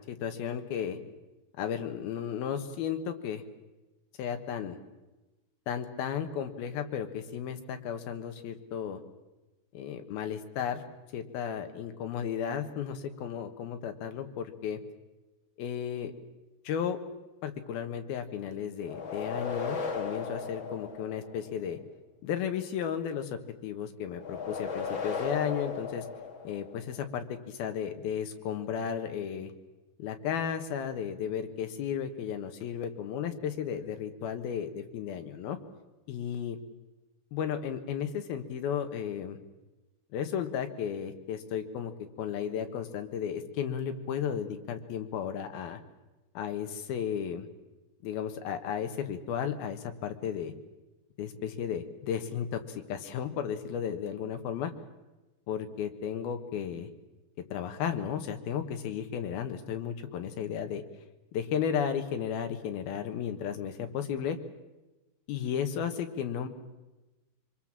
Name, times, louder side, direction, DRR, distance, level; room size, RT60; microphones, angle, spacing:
voice 1, 0.1-1.0 1.6-3.4 4.2-4.8 5.7-9.0 9.7-10.8 11.1-14.8 15.6-16.1 16.6-17.0 17.4-21.8 22.2-23.3 23.6-26.1 26.4-29.5 30.0-35.6 36.1-36.6 37.3-39.4 40.1-41.9 42.2-45.8 46.3-47.5 48.0-50.5 51.2-54.7 55.5-56.9 57.5-60.8 61.3-64.4 65.3-66.5, left 8 dB, 70° left, 7 dB, 3.0 m, -34 dB
sound 1, 18.8-21.6 24.2-26.9, left 5 dB, 50° left, 1.5 m, -36 dB
24.5 x 24.0 x 7.4 m, 1.1 s
omnidirectional pair, 4.9 m